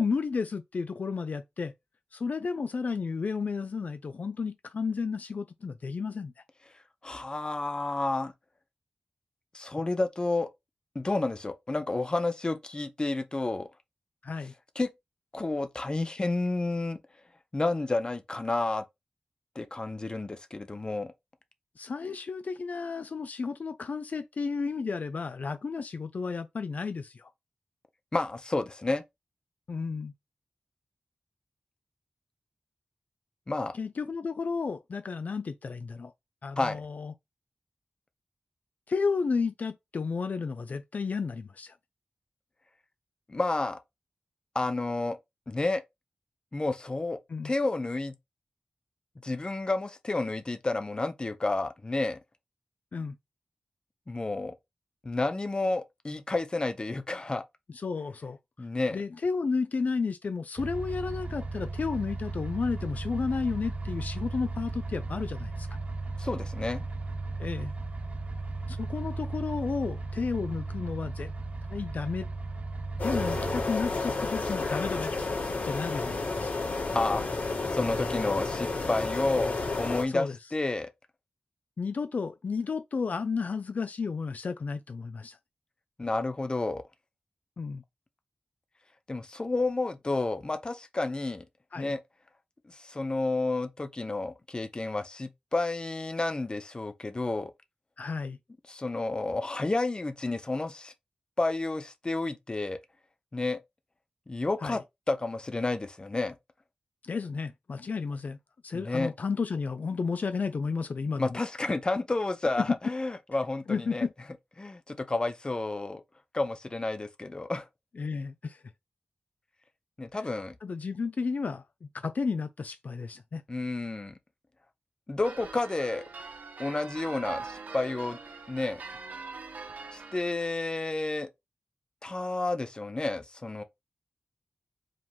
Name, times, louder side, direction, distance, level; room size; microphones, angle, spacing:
voice 1, 0.0-1.7 2.1-6.3 14.2-14.5 21.8-27.3 29.7-30.1 33.7-36.1 36.4-37.1 38.9-41.8 47.3-47.5 52.9-53.2 57.7-65.7 67.4-67.7 68.7-71.3 71.7-72.3 73.0-75.1 75.6-76.5 80.1-80.4 81.8-85.4 87.6-87.8 91.7-92.0 98.0-98.4 104.6-104.8 107.0-108.4 108.6-111.4 112.6-112.7 113.7-114.1 118.0-118.6 120.1-120.3 120.6-123.4, left 5 dB, 65° left, 0.4 m, -32 dB
voice 2, 7.0-8.3 9.5-10.5 10.9-13.7 14.8-14.9 15.3-17.0 17.5-18.8 19.5-21.1 28.1-29.0 33.5-33.7 36.6-36.8 43.3-43.8 44.5-45.2 45.5-45.8 46.5-47.2 47.4-48.1 49.2-52.2 54.1-54.5 55.0-57.4 58.6-59.0 66.2-66.9 76.9-77.3 77.7-80.9 86.0-86.8 89.1-91.5 91.8-92.0 92.7-97.5 98.7-100.9 101.4-102.8 103.3-103.6 104.3-104.8 105.1-106.3 108.7-109.1 111.2-114.0 114.6-116.0 116.3-117.6 120.0-120.6 123.5-124.2 125.1-126.0 126.6-128.2 128.5-128.8 129.9-131.3 132.0-133.6, left 2 dB, 30° left, 0.7 m, -30 dB
sound 1, 60.6-73.7, right 3 dB, 50° right, 0.8 m, -36 dB
sound 2, 73.0-80.0, left 3 dB, 85° left, 2.4 m, -31 dB
Church Bells Close A, 125.2-130.6, right 4 dB, 85° right, 1.0 m, -43 dB
5.0 x 3.4 x 3.0 m
wide cardioid pair, 90°, 3 cm